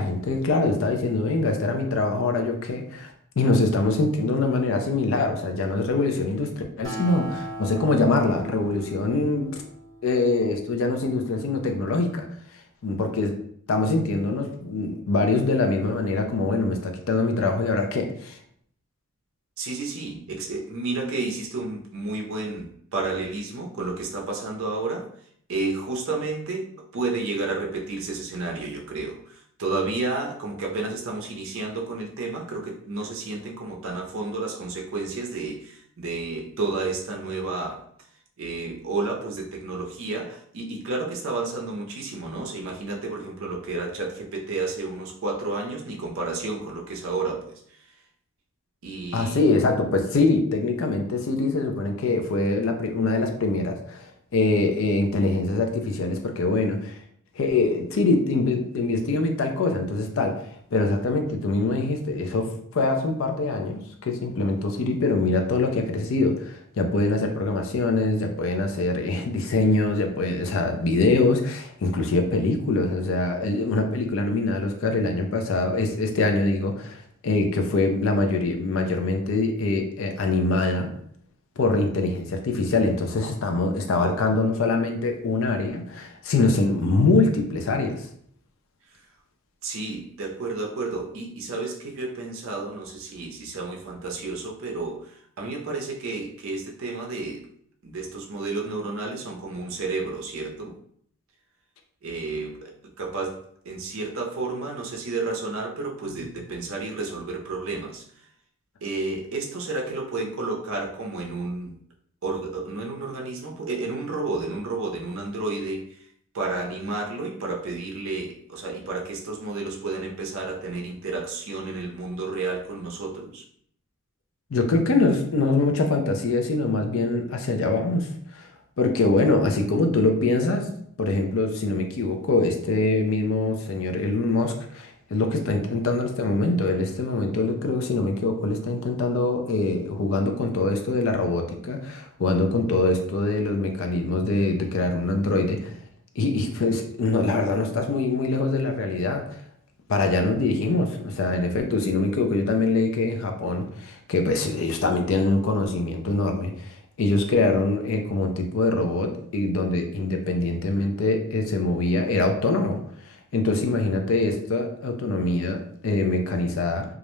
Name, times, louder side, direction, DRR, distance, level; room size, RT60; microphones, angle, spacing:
voice 1, 0.0-3.1 3.4-6.5 6.8-9.6 10.0-12.2 12.8-13.4 13.7-18.4 49.1-54.0 54.3-56.9 57.4-60.3 60.7-80.9 81.6-88.0 124.5-128.5 128.8-130.7 131.0-145.7 146.2-149.4 149.9-162.8 163.3-166.8, left 3 dB, 65° left, 4 dB, 0.4 m, -24 dB
Acoustic guitar, 6.8-10.6, right 1 dB, 15° left, 0.6 m, -38 dB
voice 2, 19.6-25.0 25.5-37.8 38.4-48.0 48.8-49.5 84.0-84.2 89.6-97.4 97.8-100.7 102.0-108.3 108.8-111.7 112.2-116.0 116.3-123.4, right 3 dB, 65° right, 0 dB, 0.5 m, -31 dB
2.3 x 2.1 x 3.0 m, 0.64 s
head